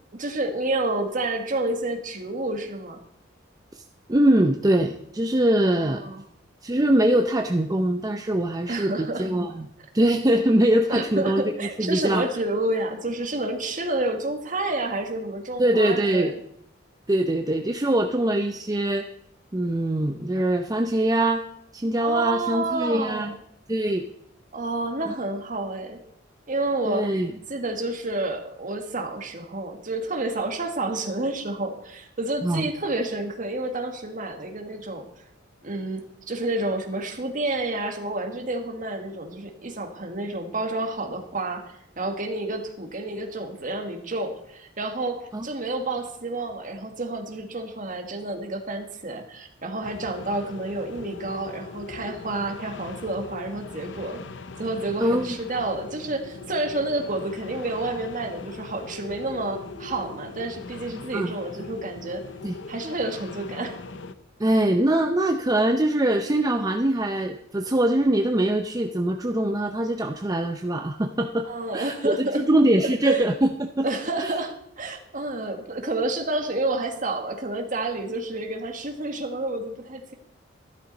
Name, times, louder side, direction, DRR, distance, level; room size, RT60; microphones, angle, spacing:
voice 1, 0.2-3.0 5.6-6.2 8.7-9.3 10.9-16.3 22.0-23.4 24.5-26.0 26.5-27.1 27.5-35.1 35.6-54.2 54.6-62.2 62.7-63.8 71.4-72.4 72.8-73.3 73.8-80.1, right 2 dB, 45° right, 4 dB, 1.7 m, -29 dB
voice 2, 4.1-6.0 6.6-9.7 9.9-12.2 15.6-16.3 17.1-19.0 19.5-21.4 21.7-23.3 23.7-24.0 25.1-25.2 26.9-27.3 32.4-32.7 45.3-45.5 55.0-55.4 61.1-61.3 62.4-62.6 64.4-71.5 71.7-73.9 74.2-74.3, right 1 dB, 20° right, 4 dB, 0.6 m, -23 dB
sound 1, 49.8-64.1, left 3 dB, 65° left, 0.7 m, -40 dB
13.5 x 11.5 x 4.0 m, 0.73 s
head